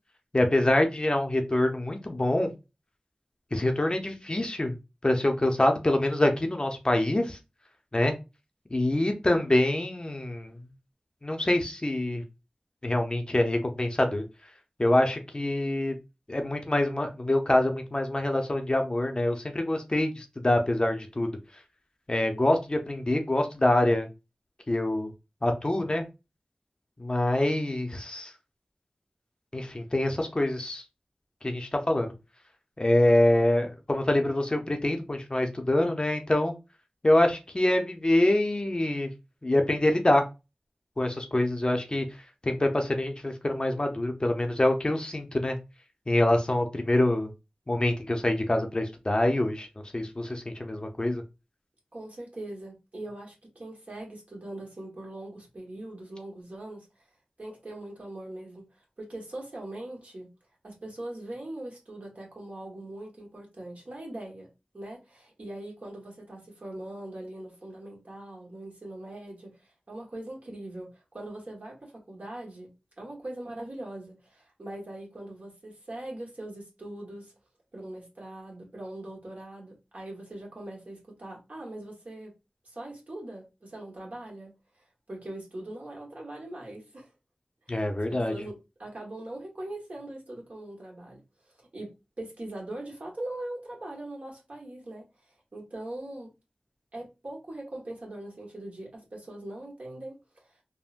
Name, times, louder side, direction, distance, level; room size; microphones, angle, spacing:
voice 1, 0.3-2.5 3.5-4.7 5.0-7.4 7.9-8.2 8.7-10.6 11.2-12.2 12.8-14.2 14.8-15.9 16.3-21.3 22.1-24.1 24.7-25.1 25.4-26.0 27.0-28.3 29.5-30.8 31.4-32.1 32.8-36.5 37.0-39.1 39.4-40.2 41.0-42.0 42.4-45.6 46.1-47.3 47.7-49.7 49.9-51.2 87.7-88.3, left 1 dB, 35° left, 0.6 m, -25 dB
voice 2, 51.9-56.9 57.4-60.3 60.6-64.5 64.7-77.3 77.7-82.3 82.6-87.1 87.7-91.2 91.6-91.9 92.2-95.0 95.5-96.3 96.9-100.5, right 1 dB, 60° right, 1.3 m, -41 dB
3.5 x 2.1 x 2.5 m
wide cardioid pair, 50°, 3 cm